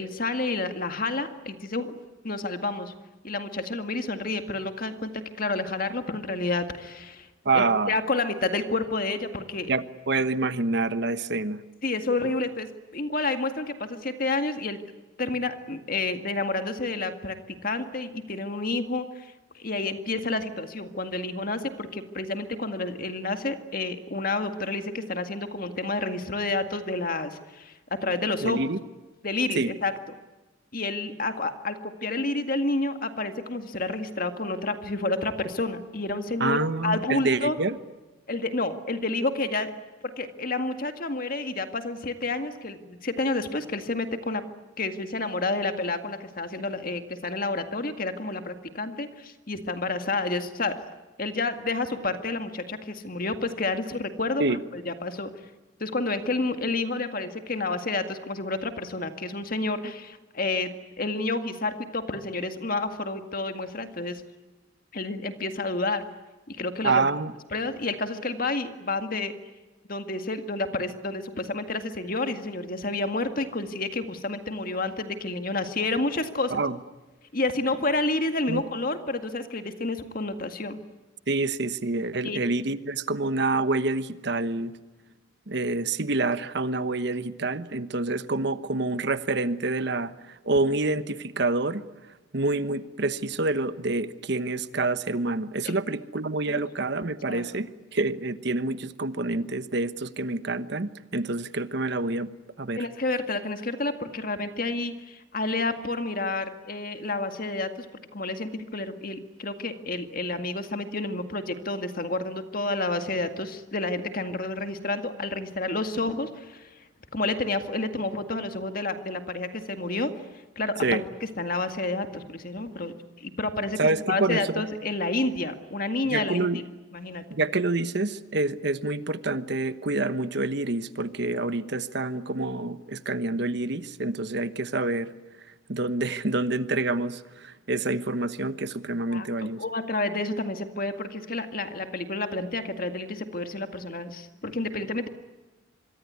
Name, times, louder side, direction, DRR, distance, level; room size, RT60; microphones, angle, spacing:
voice 1, 0.0-2.0 2.2-2.9 3.2-7.3 7.5-9.7 11.8-14.8 15.2-28.7 29.2-29.9 30.7-37.6 38.3-39.7 40.0-44.4 44.8-50.8 51.2-55.3 55.8-64.2 64.9-66.0 66.5-67.1 67.5-69.3 69.9-76.6 77.3-80.8 82.2-82.4 95.7-95.8 96.5-96.6 97.3-97.5 102.7-107.9 108.1-116.9 117.1-120.1 120.6-121.0 121.4-123.8 124.1-126.6 126.9-127.2 139.1-145.1, left 2 dB, 45° left, 8 dB, 1.9 m, -30 dB
voice 2, 7.4-7.9 9.7-11.6 28.4-28.8 29.6-29.7 36.4-37.8 54.4-54.6 66.8-67.3 76.5-76.8 78.5-78.6 81.3-84.7 85.5-91.8 92.3-102.3 102.6-102.9 120.8-121.0 123.8-124.6 126.1-126.6 127.3-135.1 135.7-139.6, right 3 dB, 55° right, 13 dB, 1.1 m, -27 dB
26.0 x 22.5 x 9.6 m, 1.2 s
head